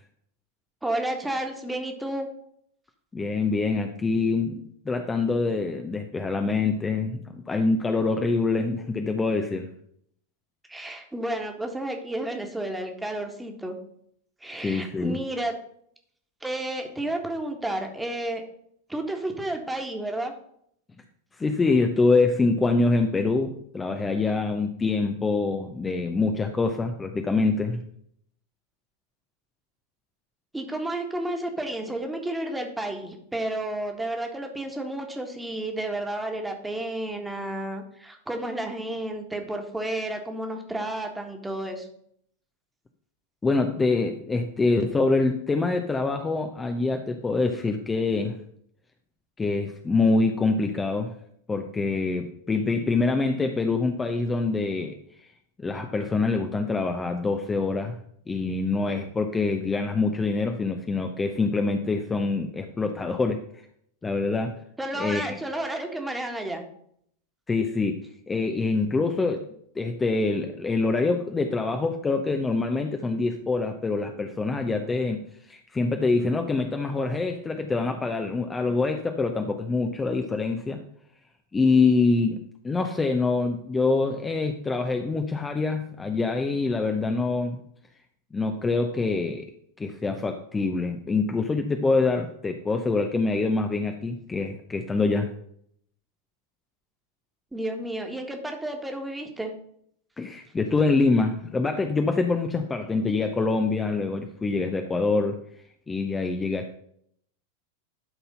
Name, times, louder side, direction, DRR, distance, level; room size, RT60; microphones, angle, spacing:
voice 1, 0.8-2.3 10.7-13.8 14.4-15.6 16.4-18.4 18.9-20.3 30.5-41.9 64.8-66.6 97.5-99.5, right 1 dB, 5° right, 3 dB, 1.6 m, -31 dB
voice 2, 3.1-9.7 14.6-15.2 21.3-27.8 43.4-48.4 49.4-51.1 51.5-55.0 55.6-58.0 58.3-63.4 64.0-64.6 65.0-65.4 67.5-68.0 68.3-69.5 69.7-80.8 81.5-87.6 88.3-89.5 89.8-95.3 100.2-105.4 105.9-106.8, left 3 dB, 15° left, 5 dB, 0.7 m, -25 dB
12.0 x 4.2 x 5.6 m, 0.67 s
figure-of-eight pair, 90°, 0 cm